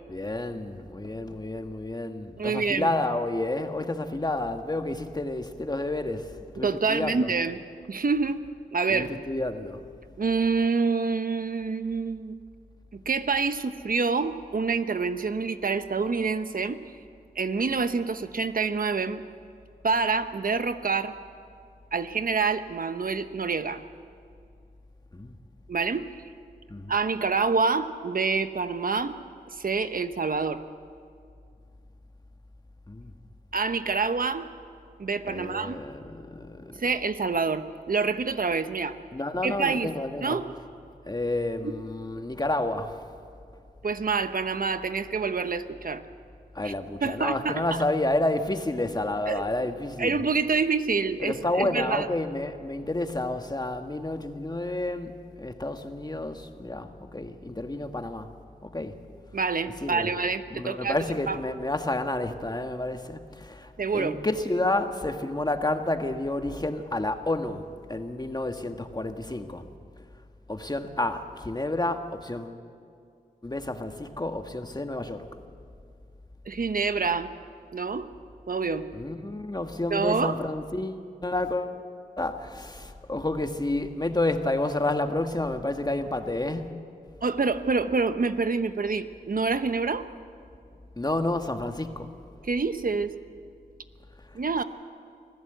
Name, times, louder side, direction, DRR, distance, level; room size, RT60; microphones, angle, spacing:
voice 1, 0.1-6.3 6.6-7.3 8.9-9.8 25.1-25.3 26.7-26.9 32.9-33.1 35.3-36.8 39.1-40.4 41.1-43.0 46.5-50.2 51.2-58.3 58.6-59.0 59.8-60.1 60.5-67.6 67.9-69.6 70.5-72.5 73.4-75.3 78.9-81.8 82.2-86.7 91.0-92.1, left 2 dB, 25° left, 6 dB, 1.6 m, -30 dB
voice 2, 2.4-2.9 6.6-7.6 7.9-8.4 8.7-9.1 10.2-12.3 12.9-16.8 17.4-19.2 19.8-21.1 21.9-23.8 25.7-26.1 26.9-29.1 29.5-30.6 33.5-34.5 35.0-35.8 36.8-39.0 39.4-39.9 40.2-40.5 41.6-41.7 43.8-46.0 46.6-46.7 47.0-47.8 49.3-49.4 50.0-52.1 59.3-61.0 61.3-61.4 63.8-64.2 76.5-77.3 77.7-78.1 78.5-78.9 79.9-80.4 87.2-90.1 92.4-93.1 94.3-94.6, right 4 dB, 60° right, 10 dB, 1.0 m, -27 dB
25.0 x 16.0 x 8.0 m, 2.3 s
wide cardioid pair, 60°, 16 cm